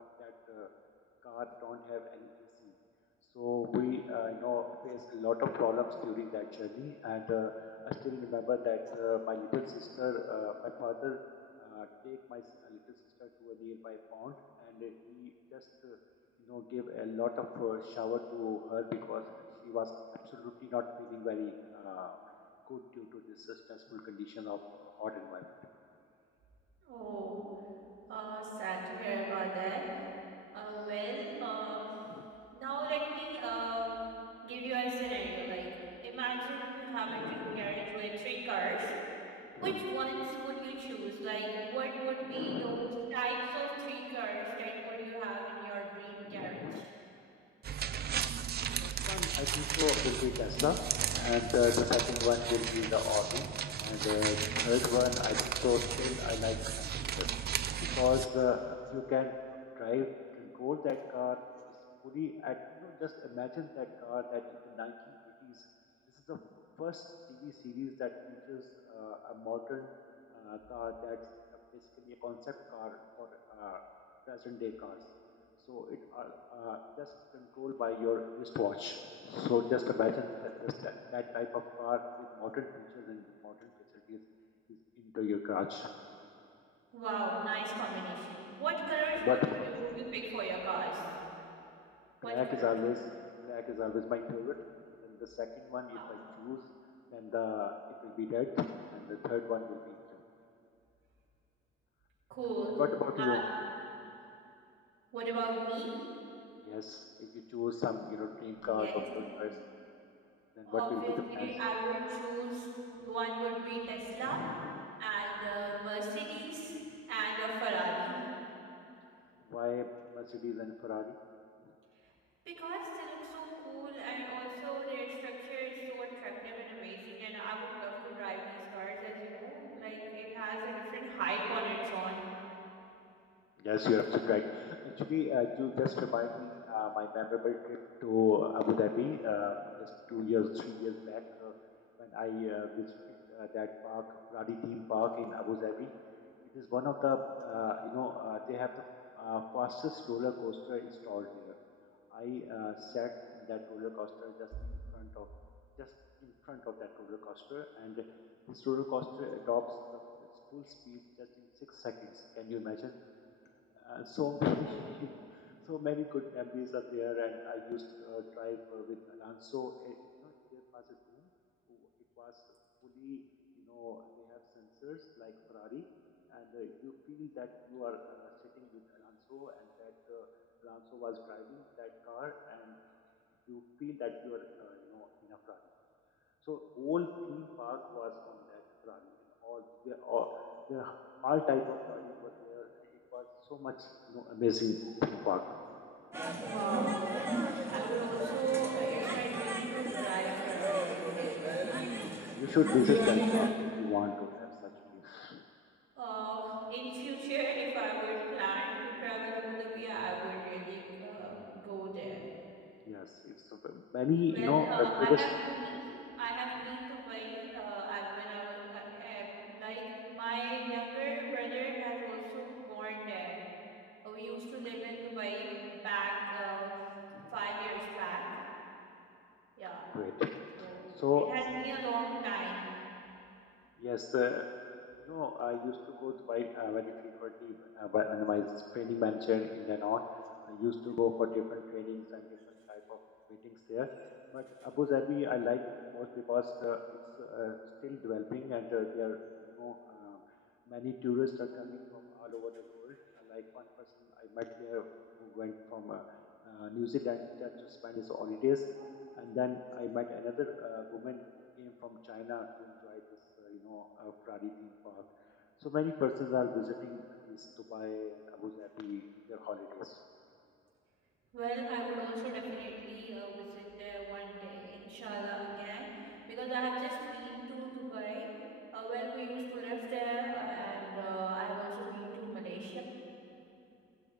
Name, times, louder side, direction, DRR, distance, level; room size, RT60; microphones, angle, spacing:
voice 1, 0.2-0.7 1.2-2.3 3.3-11.2 11.6-12.8 13.2-16.0 16.5-19.2 19.6-19.9 20.2-22.2 22.7-25.5 32.1-32.2 37.1-37.8 39.5-39.8 42.3-43.0 46.3-46.9 48.1-48.3 48.8-50.8 51.1-53.5 53.8-57.3 57.9-59.3 59.8-60.1 60.4-61.4 62.0-62.6 62.8-64.9 65.4-65.7 66.3-66.4 66.8-67.0 67.3-69.9 70.3-71.2 72.1-73.8 74.3-75.0 75.7-82.0 82.3-83.7 84.1-84.2 85.0-85.9 89.2-89.4 92.2-93.1 93.4-94.5 95.0-96.6 97.1-97.7 98.0-99.8 102.8-103.4 106.6-108.9 109.1-109.6 110.6-111.0 111.4-111.5 114.3-114.8 119.5-121.1 133.6-141.5 142.0-142.8 143.3-145.9 146.5-148.7 149.2-151.6 152.1-154.5 154.9-155.3 155.8-155.9 156.2-157.9 158.5-159.8 160.5-161.3 161.7-162.9 163.8-165.1 165.6-170.0 170.2-170.8 172.2-172.4 173.0-173.2 173.7-174.0 174.3-175.8 176.3-178.3 178.6-178.7 179.3-180.3 180.6-182.7 183.5-185.6 186.5-189.0 189.4-190.4 190.7-190.9 191.2-192.7 193.1-195.4 197.5-197.7 202.4-203.5 203.8-205.4 212.9-215.2 227.1-227.3 229.9-230.3 230.6-231.3 233.8-234.5 235.0-238.5 238.7-242.3 242.7-243.0 243.4-243.9 244.3-245.6 245.9-246.8 247.2-247.6 247.8-249.2 249.5-250.2 250.7-251.8 252.1-252.9 253.2-253.6 254.2-254.8 255.2-256.0 256.4-258.7 259.1-261.2 261.6-263.0 263.4-265.0 265.6-267.0 267.3-270.0, left 8 dB, 65° left, 7 dB, 1.0 m, -36 dB
voice 2, 26.8-27.4 28.1-29.8 30.5-31.9 32.5-34.0 34.4-35.7 36.0-38.9 39.6-46.8 86.9-91.1 92.2-92.7 95.9-96.1 102.3-102.7 103.2-103.4 105.1-105.9 108.5-109.0 110.7-114.4 115.0-116.8 117.1-118.2 122.5-132.2 154.5-154.6 164.3-164.7 196.3-197.0 197.7-201.8 206.0-212.2 214.3-223.4 224.0-226.7 227.3-228.2 229.6-229.9 230.6-230.9 231.2-232.7 244.6-244.7 271.3-278.3 278.7-282.8, right 3 dB, 85° right, -4 dB, 7.7 m, -38 dB
sound 1, 47.6-58.3, right 8 dB, 55° right, 0.8 m, -35 dB
sound 2, 196.1-203.5, right 2 dB, 15° right, 2.5 m, -36 dB
29.0 x 22.5 x 5.3 m, 2.6 s
cardioid pair, 90°, 20 cm